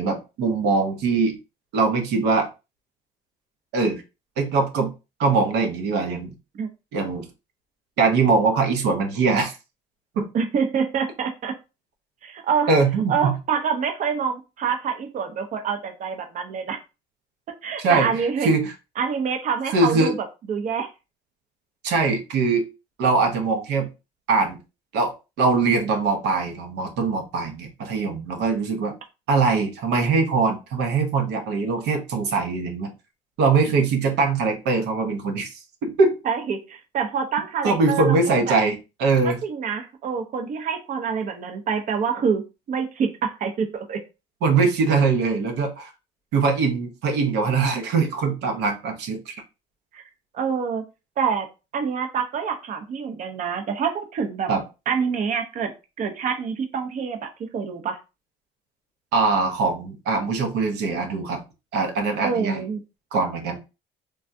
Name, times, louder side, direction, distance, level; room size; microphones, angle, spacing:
voice 1, 0.0-1.4 1.7-2.5 3.7-4.0 4.4-4.9 5.2-6.3 6.9-7.3 8.0-9.6 10.2-10.3 12.7-13.4 17.8-18.1 18.4-18.7 19.7-20.1 21.8-22.6 23.0-23.9 24.3-24.6 24.9-28.9 29.3-32.9 33.4-35.5 35.8-36.2 37.6-39.4 44.4-45.9 46.3-49.3 54.5-54.6 59.1-61.4 61.7-62.6 63.1-63.6, right 4 dB, 85° right, 0.8 m, -22 dB
voice 2, 10.3-11.5 12.2-12.7 13.1-16.8 17.6-18.5 19.0-20.9 36.2-38.6 39.2-44.0 49.9-50.0 50.3-50.8 51.2-51.5 51.7-54.5 54.9-55.7 56.0-58.0 62.2-62.8, right 6 dB, 50° right, 0.6 m, -26 dB
3.4 x 2.3 x 2.6 m
cardioid pair, 110°, 17 cm